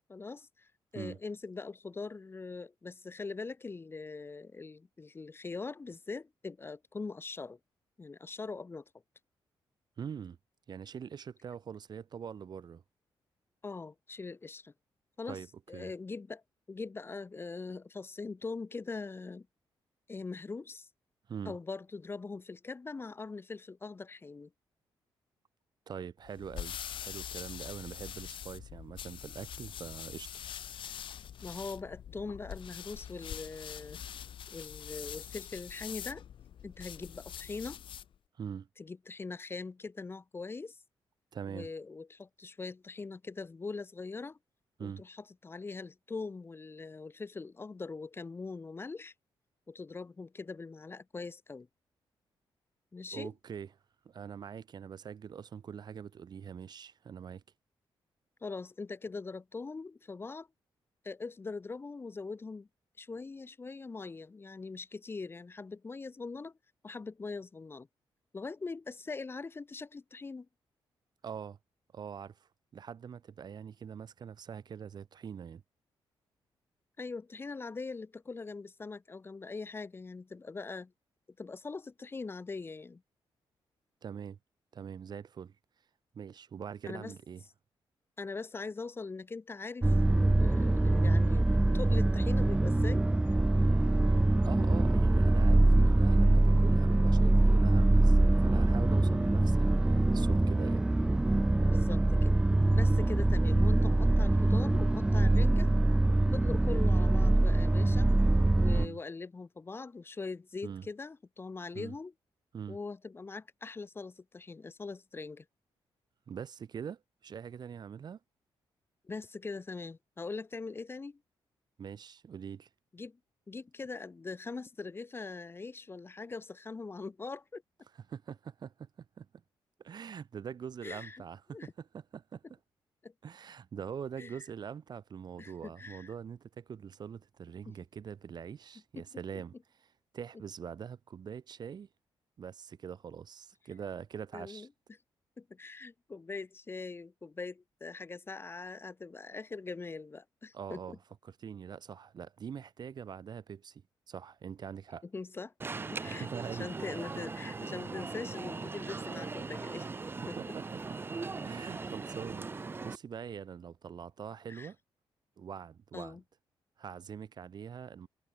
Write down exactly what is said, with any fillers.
خلاص. آه، امم. امسك بقى الخضار، آه، بس خلي بالك ال- ال- الخيار بالذات تبقى تكون مقشره، يعني قشره قبل ما تحطه. امم. يعني اشيل القشر بتاعه خالص، اللي هي الطبقة اللي بره. اه، شيل القشرة. طيب، خلاص. اوكي. آه، جيب بقى جيب بقى آه، فصين توم كده، آه، مهروس، او امم. برضو اضربهم في الكبة مع قرن فلفل اخضر حامي. طيب، حلو قوي. حلو الكلام ده قوي، انا بحب السبايسي عامة في الاكل فقشطة. ما هو بقى التوم بقى المهروس وال وال- والفلفل الحامي ده، انت هتجيب بقى طحينة، امم. تجيب طحينة خام كده نوع كويس، تمام. و... وتحط شوية طحينة كده في بولة صغيرة، امم. وتروح حاطط عليها الثوم وال... والفلفل الأخضر وكمون وملح، وتضربهم كده بالمعلقة كويس قوي. ماشي. اوكي. انا معاكي، انا بسجل اصلا كل حاجة بتقوليها، ماشي انا معاكي. خلاص، انت كده ضربتهم في بعض. اه، افضل اضربهم وزودهم شوية شوية مية، يعني مش كتير، يعني حبة مية صغننة وحبة مية صغننة، لغاية ما يبقى السائل، عارف انت شكل الطحينة. اه. اه، عارفه لحد ما تبقى يعني كده ماسكة نفسها كده زي الطحينة يعني. ايوه، الطحينه العاديه اللي بتاكلها جنب السمك او جنب اي حاجه، يعني تبقى بقى تبقى سلطه طحينه عاديه يعني. تمام. تمام زي الفل. ماشي، وبعد كده انا اعمل بس ايه؟ انا بس عايزه اوصل انك انت عارف، يعني تقل الطحينه بيبقى ازاي. اه، اه، يعني انا عارف تقولها، لما باكلها ببقى شايف تقولها عامل ازاي، فانا هحاول اوصل لنفس ال- الصوت كده يعني. بالظبط كده. بس كده تمام، وانت مقطع الخضار ومقطع الرنجه، ادلق كله على بعض بقى يا باشا، و- وقلبهم في بعض، وشويه زيت امم. كده حطهم امم. عليهم، امم. وهتبقى معاك احلى سلطه طحين سلطه رنجه. بس كده مفيش اي حاجة تانية اعملها؟ بس كده تمام. هقول لك تعمل ايه تاني. ماشي، قوليلي. جيب جيب كده قد خمس ترغيفة عيش ولا حاجة، وسخنهم على النار. ده ده الجزء الامتع. ده هو ده الجزء الامتع في الموضوع، موضوع ان انت تاكل سلطة الرنجة كده بالعيش، يا سلام. تحبس بعدها بكوباية شاي. بس كده خلاص، كده كده اتعشت. كوباية شاي وكوباية حاجة ساقعة، هتبقى آخر جمال بقى. اه، اه، فكرتيني، لا صح، لا دي محتاجة بعدها بيبسي، صح انت عندك حق. صح. عشان ت... ايوه. ما ت... عشان ما تنساش انك تجيب بيبسي معاك وانت جاي. خلصانة. بصي بقى، هي انا لو طلعتها حلوة، وعد اه، وعد، هعزمك عليها.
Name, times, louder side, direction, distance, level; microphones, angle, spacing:
voice 1, 0.1-7.6 8.0-8.8 13.6-14.7 15.2-15.4 15.7-16.4 16.7-19.5 20.1-20.9 21.4-24.5 31.4-34.0 34.5-36.2 36.6-37.8 38.8-40.8 41.5-44.4 44.8-49.1 49.7-51.7 52.9-53.3 58.4-60.5 61.0-62.7 63.0-66.6 66.8-67.9 68.3-70.5 77.0-80.9 81.4-83.0 86.8-87.1 88.2-93.0 101.7-102.4 102.7-105.7 106.3-108.1 108.5-112.1 112.7-115.4 119.0-121.2 122.9-123.2 123.5-127.6 130.8-131.2 131.5-131.7 133.0-133.1 134.2-134.4 135.4-136.1 137.6-137.7 138.9-139.0 144.3-144.7 145.4-151.0 155.1-155.5 155.9-159.9 160.3-160.5 164.5-164.7 165.9-166.2, left 4 dB, 25° left, 6.5 m, -42 dB
voice 2, 10.0-10.4 10.7-12.8 15.3-15.5 15.7-15.9 21.3-21.6 25.9-30.3 38.4-38.7 41.3-41.7 44.8-45.0 53.1-53.7 54.0-57.4 71.2-71.6 71.9-75.6 84.0-84.4 84.7-85.5 86.1-87.4 94.4-100.8 102.9-103.2 108.7-109.0 110.6-110.9 111.7-111.9 112.5-112.8 116.3-118.2 121.8-122.7 128.1-129.3 129.8-132.6 133.2-139.5 139.8-139.9 140.1-141.9 142.4-144.7 150.5-151.0 151.2-155.0 156.0-156.7 160.4-160.6 161.4-164.8 165.4-166.2 166.8-168.1, right 7 dB, 50° right, 6.5 m, -43 dB
sound 1, 26.2-38.1, left 9 dB, 65° left, 1.8 m, -44 dB
sound 2, 89.8-108.9, right 2 dB, 10° right, 0.5 m, -24 dB
Alarm, 155.6-162.9, right 4 dB, 25° right, 2.1 m, -40 dB
wide cardioid pair, 150°, 9 cm